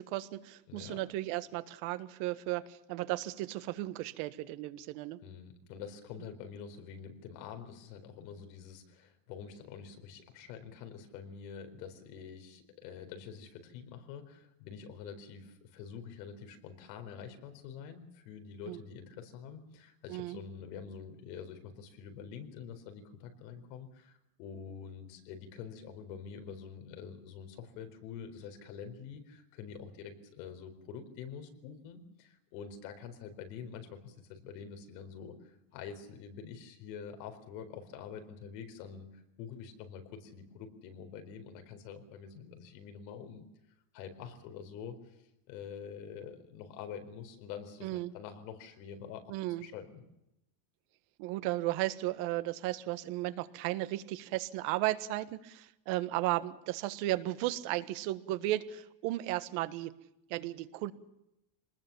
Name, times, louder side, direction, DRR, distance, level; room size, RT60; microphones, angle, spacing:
voice 1, 0.0-5.2 18.7-18.8 20.1-20.4 47.8-48.1 49.3-49.6 51.2-59.9 60.3-60.9, right 16 dB, 65° right, 12 dB, 1.6 m, -35 dB
voice 2, 0.7-1.0 5.2-43.4 43.9-49.3 49.6-50.0, left 7 dB, 90° left, 7 dB, 4.5 m, -46 dB
26.0 x 20.0 x 7.1 m, 0.86 s
cardioid pair, 160°, 48 cm